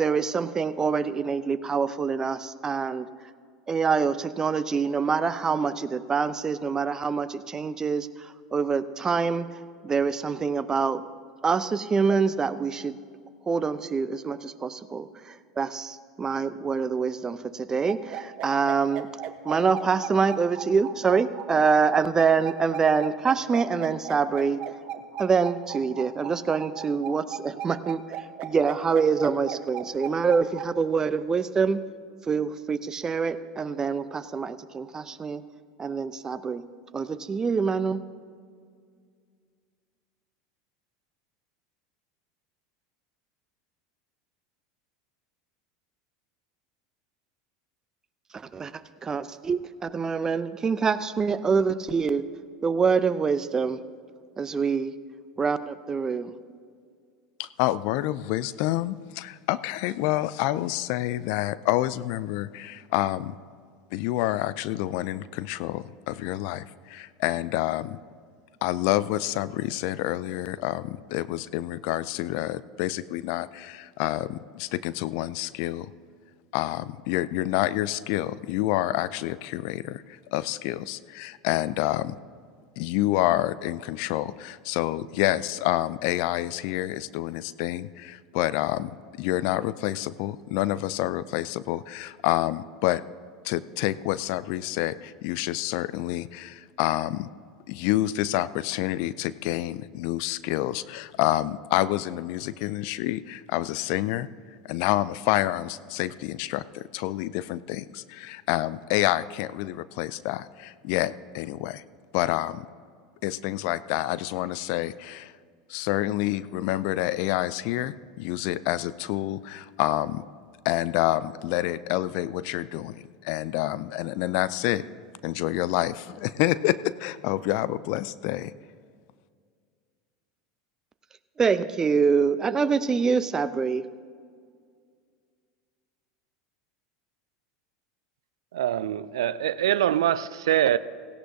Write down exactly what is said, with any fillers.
there is something already innately powerful in us, and A I or technology, no matter how much it advances, no matter how much it changes over time, there is something about us as humans that we should hold on to as much as possible. That's my word of the wisdom for today. Um, Manuel, pass the mic over to you. Sorry, uh, and then and then Kashmir, and then Sabri, and then to Edith. I'm just going to what's my yeah how it is on my screen. So Emmanuel, if you have a word of wisdom, feel free to share it, and then we'll pass the mic to King Kashmir, and then Sabri. Over to you, Emmanuel. Perhaps you can't speak at the moment. King Kashmir, over to you. The word of wisdom as we round up the room. A uh, word of wisdom? Okay, well, I will say that always remember um, that you are actually the one in control of your life. And um, I love what Sabri said earlier. Um, it was in regards to uh, basically not um, sticking to one skill. Um, you're you're not your skill. You are actually a curator of skills, and um, you are in control. So yes, um, A I is here. It's doing its thing, but um, you're not replaceable. None of us are replaceable. Um, but to take what Sabri said, you should certainly um, use this opportunity to gain new skills. Um, I was in the music industry. I was a singer. And now I'm a firearms safety instructor, totally different things. Um, A I can't really replace that yet anyway. But um, it's things like that. I just want to say, certainly remember that A I is here. Use it as a tool um, and um, let it elevate what you're doing. And, um, and, and then that's it. Enjoy your life. I hope you have a blessed day. Thank you. And over to you, Sabri. Um, uh, Elon Musk said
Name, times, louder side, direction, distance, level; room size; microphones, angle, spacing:
voice 1, 0.0-3.1 3.7-9.5 9.8-11.0 11.4-13.0 13.5-19.1 19.4-24.6 25.2-28.0 28.4-31.8 32.3-35.4 35.8-36.6 36.9-38.0 48.5-48.7 49.0-52.3 52.6-53.8 54.4-54.9 55.4-56.3 131.4-133.8, right 5 dB, 25° right, 0.7 m, -25 dB
sound 1, 17.9-30.7, right 11 dB, 45° right, 1.0 m, -36 dB
voice 2, 57.4-63.4 63.9-68.0 68.6-75.9 76.5-80.0 80.3-82.2 82.8-88.9 89.2-93.0 93.4-97.3 97.7-104.3 104.6-111.8 112.1-112.7 113.2-115.3 115.7-120.2 120.6-124.8 125.2-128.5, left 15 dB, 60° left, 0.4 m, -28 dB
voice 3, 138.5-140.8, right 12 dB, 75° right, 0.4 m, -24 dB
17.0 x 16.5 x 2.7 m
hypercardioid pair, 85°, 3 cm